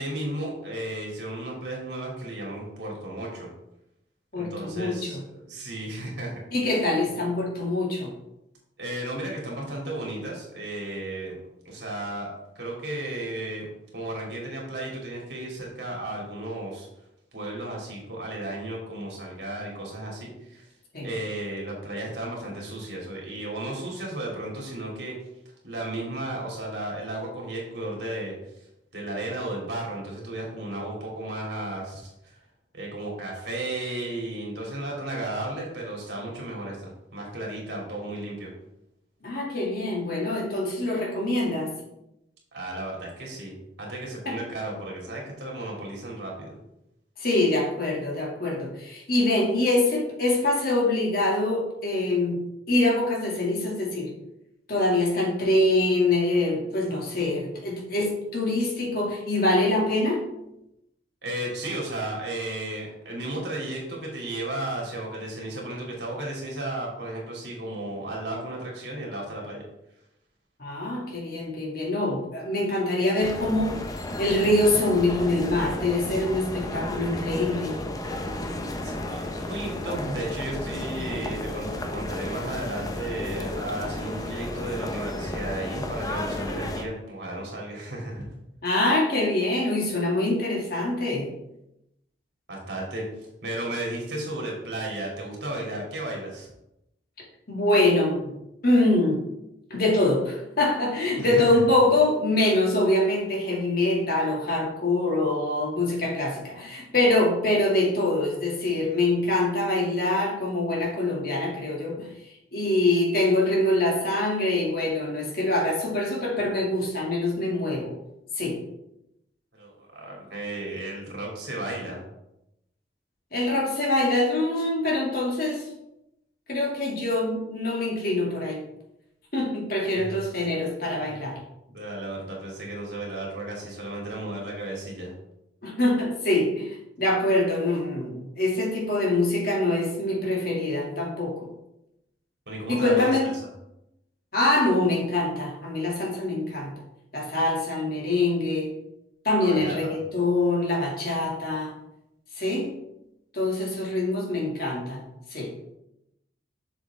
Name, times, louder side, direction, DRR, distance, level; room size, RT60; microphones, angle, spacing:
voice 1, 0.0-3.5 4.3-6.3 8.8-11.4 11.6-13.7 13.9-16.9 17.3-20.7 21.0-25.1 25.6-28.3 28.9-32.1 32.7-38.5 42.5-46.5 61.2-69.6 78.8-88.2 92.5-93.0 93.4-96.5 101.2-101.6 119.5-122.0 130.0-130.2 130.9-131.1 131.7-135.1 142.5-143.3 149.4-149.9, right 1 dB, 70° right, -2 dB, 2.9 m, -34 dB
voice 2, 4.3-5.2 6.5-8.1 20.9-21.1 39.2-41.7 44.3-44.4 47.2-52.4 52.7-54.1 54.7-60.2 70.6-73.8 74.2-77.8 88.6-91.3 97.5-98.3 98.6-99.2 99.7-112.1 112.5-117.9 118.4-118.6 123.3-125.7 126.5-128.6 129.3-131.4 135.6-141.4 142.7-143.3 144.3-146.7 147.1-148.7 149.2-151.7 152.3-152.7 153.3-155.0 155.3-155.5, left 2 dB, 55° left, -2 dB, 2.4 m, -24 dB
sound 1, 73.2-86.8, left 1 dB, 20° left, 0.6 m, -33 dB
7.5 x 6.7 x 3.6 m, 0.84 s
head